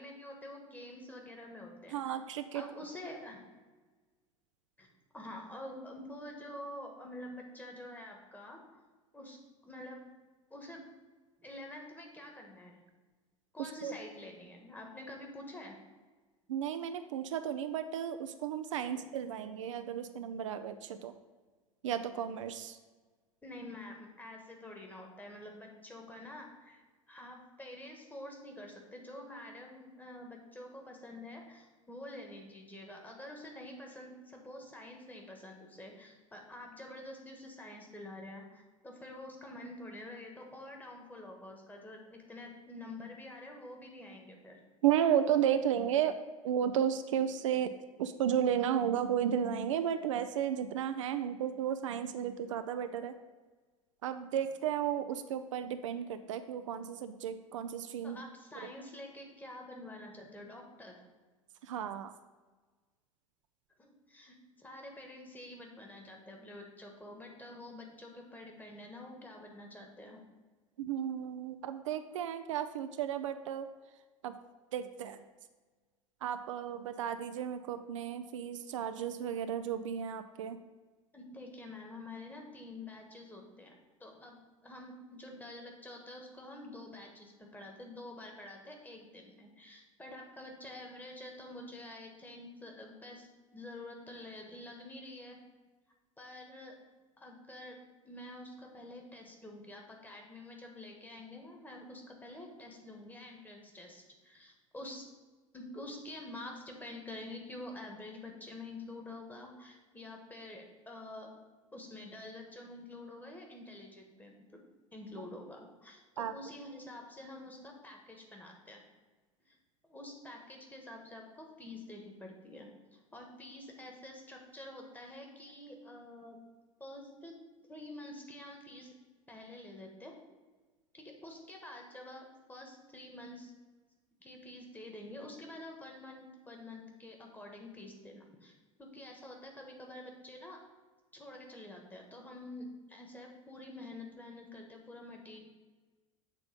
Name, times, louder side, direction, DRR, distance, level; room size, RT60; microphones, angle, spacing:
voice 1, 0.0-2.1 2.5-3.5 4.8-4.9 5.1-8.8 9.1-10.0 10.5-10.8 11.4-12.8 13.5-15.8 18.8-18.9 23.4-26.8 27.1-44.6 58.0-61.0 63.8-70.2 81.1-93.3 93.5-95.4 96.2-96.7 97.2-97.8 98.0-105.1 105.5-111.3 111.7-114.6 114.9-118.8 119.4-119.6 119.8-126.4 126.8-127.4 127.7-128.9 129.3-130.1 130.9-133.5 134.2-140.6 141.1-145.4, left 1 dB, 10° left, 1 dB, 1.3 m, -48 dB
voice 2, 1.9-2.6 13.6-13.9 16.5-21.1 21.8-22.8 44.8-46.1 46.4-47.7 48.0-53.1 54.0-58.2 61.6-62.1 70.8-73.7 74.2-74.4 74.7-75.2 76.2-80.6 116.2-116.3, right 9 dB, 65° right, 9 dB, 0.4 m, -33 dB
7.3 x 3.9 x 5.3 m, 1.4 s
figure-of-eight pair, 70°, 17 cm